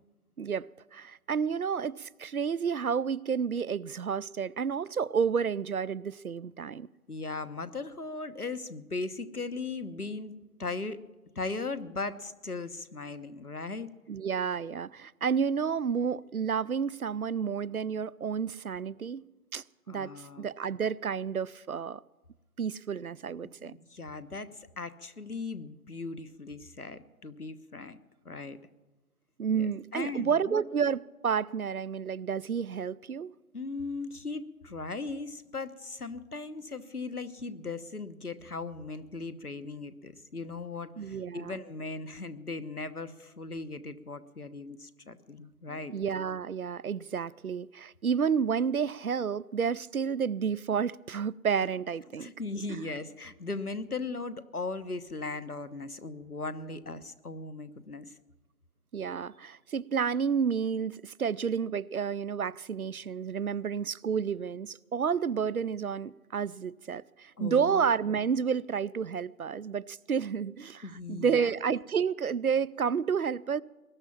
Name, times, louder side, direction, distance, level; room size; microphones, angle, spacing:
voice 1, 0.4-6.9 14.1-19.2 19.5-22.0 22.6-23.7 29.4-33.3 41.0-41.5 45.7-52.3 52.7-52.9 58.9-70.8 71.1-73.6, right 6 dB, 70° right, 0.5 m, -30 dB
voice 2, 7.1-11.0 11.3-13.9 19.9-20.5 23.6-28.0 28.2-28.6 29.5-30.6 33.5-45.9 52.2-58.2 67.4-67.9 70.8-71.5, left 3 dB, 75° left, 1.3 m, -38 dB
20.0 x 11.5 x 5.8 m
figure-of-eight pair, 165°, 45 cm